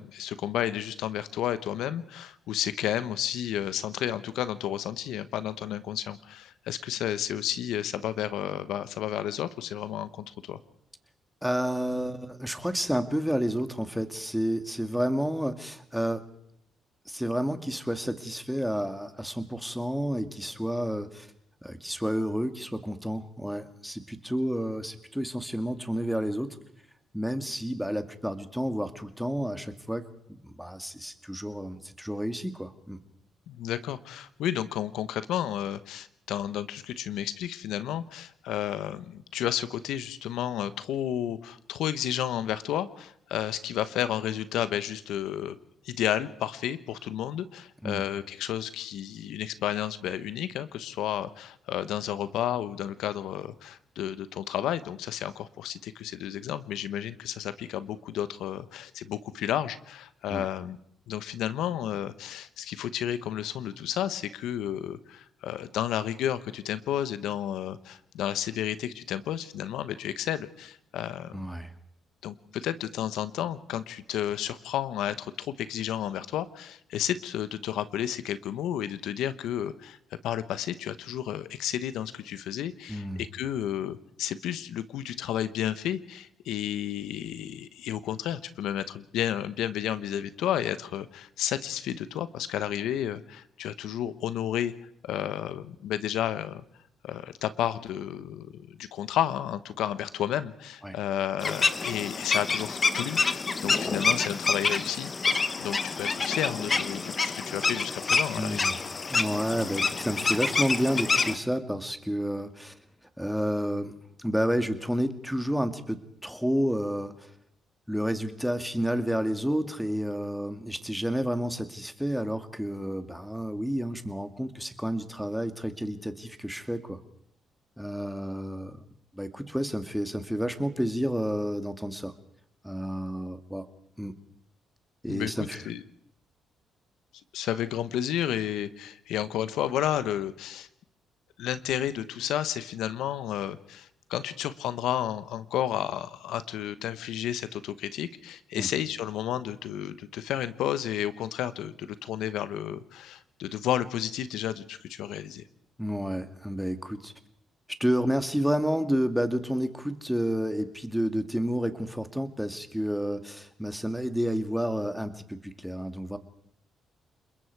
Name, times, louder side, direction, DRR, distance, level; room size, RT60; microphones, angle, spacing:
voice 1, 0.0-10.6 33.5-45.6 45.8-60.8 61.1-71.4 72.2-80.0 80.2-94.7 95.0-96.6 97.0-105.3 105.6-108.7 135.1-135.3 135.6-135.8 137.3-140.7 141.4-155.4, left 11 dB, 85° left, 13 dB, 1.0 m, -32 dB
voice 2, 11.4-16.2 17.1-21.3 21.6-26.6 27.1-30.1 30.4-33.0 47.8-48.0 60.3-60.5 71.3-71.7 82.9-83.2 100.8-101.0 108.4-108.7 109.1-112.8 113.2-113.9 114.2-117.3 117.9-127.0 127.8-128.8 129.1-132.1 132.6-133.7 134.0-134.1 135.0-135.6 148.6-148.7 155.8-157.1 157.8-166.2, equal, ahead, 7 dB, 2.2 m, -30 dB
sound 1, 101.4-111.3, left 4 dB, 35° left, 1.2 m, -27 dB
29.5 x 21.0 x 4.7 m, 0.73 s
cardioid pair, 90°, 0 cm